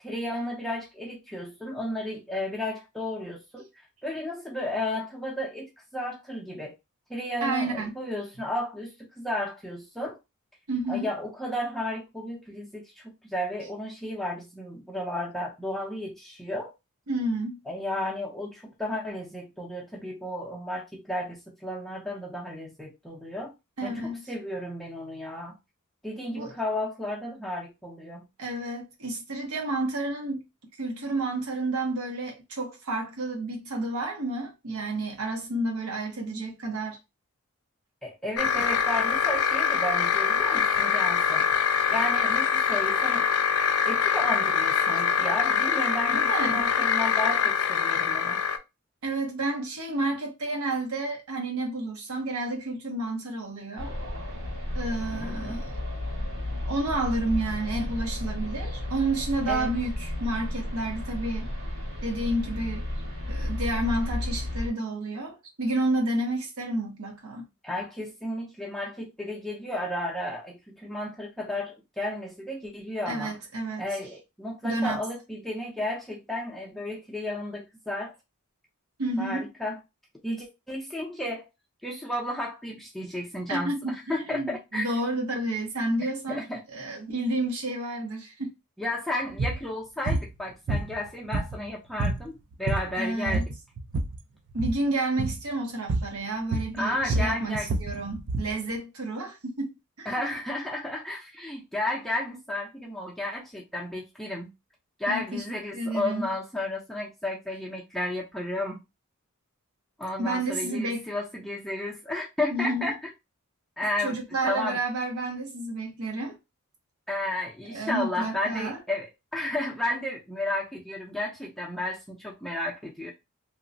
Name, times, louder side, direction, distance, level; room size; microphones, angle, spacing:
voice 1, 0.0-3.7 4.0-6.7 7.1-10.2 10.9-16.7 17.7-23.5 23.8-25.6 26.0-28.3 38.0-43.2 43.9-48.4 55.1-55.6 59.5-59.7 67.6-73.4 73.8-78.1 79.2-79.8 80.2-81.5 81.8-84.9 86.3-86.6 88.8-93.4 96.8-97.7 100.1-104.5 105.0-108.8 110.0-113.0 113.8-114.2 114.4-114.8 117.1-123.1, left 1 dB, ahead, 0.5 m, -33 dB
voice 2, 7.4-7.9 10.7-11.1 17.1-17.6 23.8-24.2 26.4-26.5 28.4-30.4 30.8-37.0 44.9-45.0 46.1-46.7 49.0-53.9 54.7-55.7 56.7-61.5 62.0-62.8 63.3-67.4 73.1-73.8 74.6-75.0 79.0-79.5 83.5-86.4 86.7-88.5 93.0-93.4 94.5-100.3 105.1-105.4 105.7-106.3 110.2-111.1 112.5-112.9 114.0-116.4 117.7-118.8, right 2 dB, 75° right, 0.8 m, -30 dB
sound 1, 38.4-48.6, left 7 dB, 65° left, 0.4 m, -24 dB
sound 2, 53.8-64.7, left 1 dB, 90° right, 1.7 m, -33 dB
sound 3, 89.3-89.6 90.1-90.3 90.7-91.7 92.0-92.2 92.5-93.0 93.3-94.2 94.5-94.8 95.2-95.4 95.9-96.1 96.5-98.5, right 2 dB, 50° right, 0.4 m, -28 dB
2.9 x 2.0 x 2.5 m
head